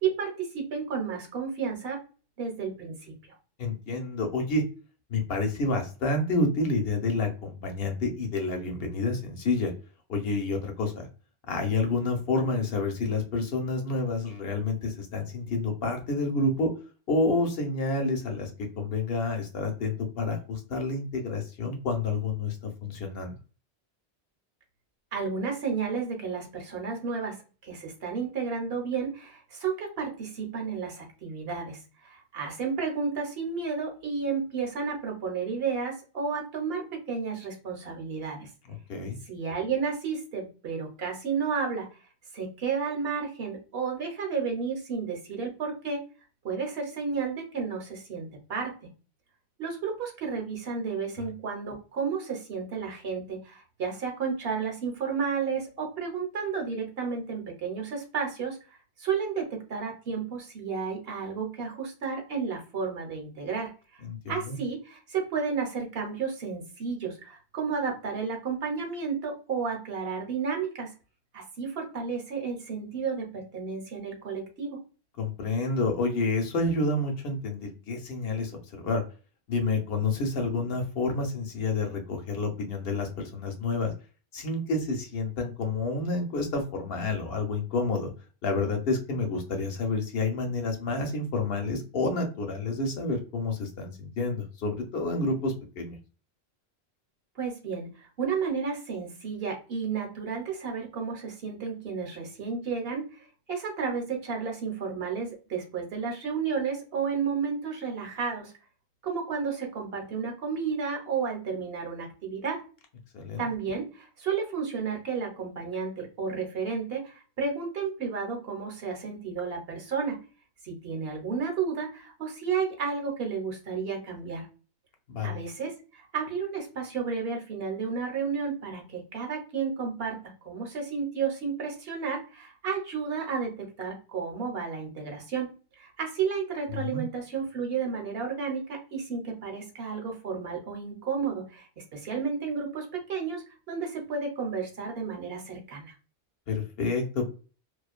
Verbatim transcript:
y participen con más confianza desde el principio. Entiendo. Oye, me parece bastante útil la idea del acompañante y de la bienvenida sencilla. Oye, y otra cosa, ¿hay alguna forma de saber si las personas nuevas realmente se están sintiendo parte del grupo o señales a las que convenga estar atento para ajustar la integración cuando algo no está funcionando? Algunas señales de que las personas nuevas que se están integrando bien son que participan en las actividades, hacen preguntas sin miedo y empiezan a proponer ideas o a tomar pequeñas responsabilidades. Ok. Si alguien asiste pero casi no habla, se queda al margen o deja de venir sin decir el por qué, puede ser señal de que no se siente parte. Los grupos que revisan de vez en cuando cómo se siente la gente, ya sea con charlas informales o preguntando directamente en pequeños espacios, suelen detectar a tiempo si hay algo que ajustar en la forma de integrar. Entiendo. Así, se pueden hacer cambios sencillos, como adaptar el acompañamiento o aclarar dinámicas. Así fortalece el sentido de pertenencia en el colectivo. Comprendo. Oye, eso ayuda mucho a entender qué señales observar. Dime, ¿conoces alguna forma sencilla de recoger la opinión de las personas nuevas sin que se sientan como una encuesta formal o algo incómodo? La verdad es que me gustaría saber si hay maneras más informales o naturales de saber cómo se están sintiendo, sobre todo en grupos pequeños. Pues bien, una manera sencilla y natural de saber cómo se sienten quienes recién llegan es a través de charlas informales después de las reuniones o en momentos relajados, como cuando se comparte una comida o al terminar una actividad. Excelente. También suele funcionar que el acompañante o referente pregunte en privado cómo se ha sentido la persona, si tiene alguna duda o si hay algo que le gustaría cambiar. A Vale. veces, abrir un espacio breve al final de una reunión para que cada quien comparta cómo se sintió sin presionar ayuda a detectar cómo va la integración. Así la Ujú. retroalimentación fluye de manera orgánica y sin que parezca algo formal o incómodo, especialmente en grupos pequeños donde se puede conversar de manera cercana. Perfecto.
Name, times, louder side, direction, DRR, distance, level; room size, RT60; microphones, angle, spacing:
voice 1, 0.0-2.0 2.4-3.1 25.1-38.5 39.3-41.9 42.3-46.0 46.4-48.7 49.6-58.6 59.0-64.0 64.3-70.9 71.3-74.8 97.4-103.2 103.5-108.5 109.0-112.6 113.4-120.2 120.6-124.5 125.2-135.5 135.8-141.7 141.9-145.9, right 5 dB, 65° right, 2 dB, 1.0 m, -32 dB
voice 2, 3.6-4.6 5.1-9.7 10.1-11.1 11.5-16.7 17.1-18.5 18.8-22.6 22.8-23.3 38.7-39.2 51.2-51.3 64.0-64.6 75.2-79.0 79.5-83.9 84.3-88.1 88.4-96.0 113.1-113.4 125.1-125.4 136.7-137.0 146.5-147.3, left 3 dB, 65° left, 3 dB, 0.8 m, -29 dB
2.4 x 2.2 x 2.3 m, 0.35 s
omnidirectional pair, 1.1 m